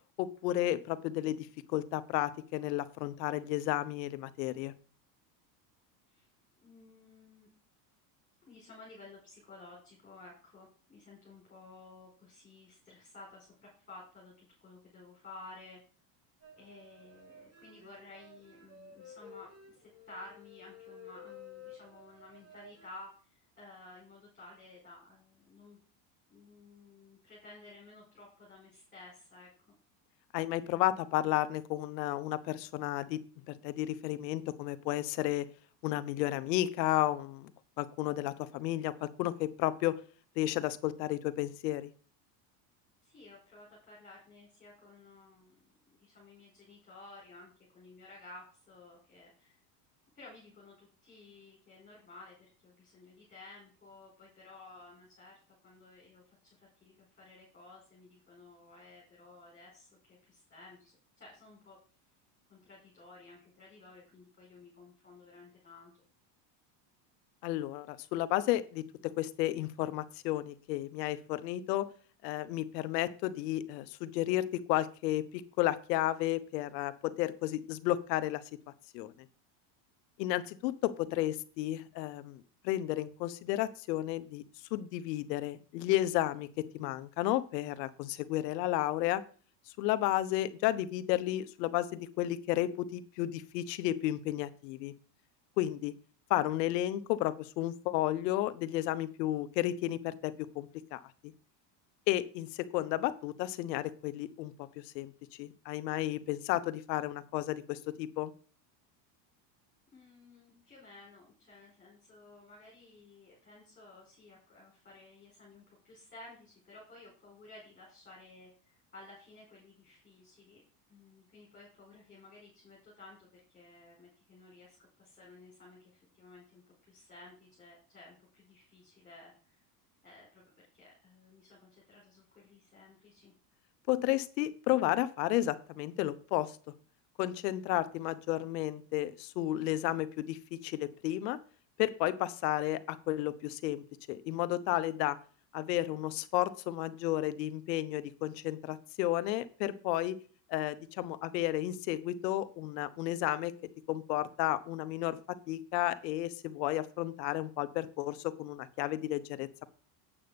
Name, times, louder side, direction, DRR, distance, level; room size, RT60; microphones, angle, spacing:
voice 1, 0.2-1.5 1.7-4.7 30.3-33.2 33.5-35.5 35.8-37.5 37.8-40.0 40.4-41.9 67.4-71.9 72.2-78.4 78.9-79.1 80.2-84.4 84.7-89.2 89.8-94.9 95.6-95.9 96.3-101.0 102.1-105.1 105.4-108.3 133.9-136.6 137.2-141.4 141.8-145.2 145.5-150.2 150.5-153.5 153.9-159.7, left 15 dB, 75° left, 13 dB, 1.0 m, -32 dB
voice 2, 6.6-7.5 8.5-15.8 16.6-25.8 26.3-29.7 43.0-49.6 50.2-56.2 56.5-59.9 60.2-61.8 62.5-65.9 109.9-120.6 120.9-129.6 130.0-133.3, left 3 dB, 15° left, -3 dB, 5.4 m, -54 dB
sound 1, 16.4-22.9, left 4 dB, 30° right, 5.9 m, -53 dB
8.7 x 7.8 x 5.2 m, 0.40 s
supercardioid pair, 135°, 49 cm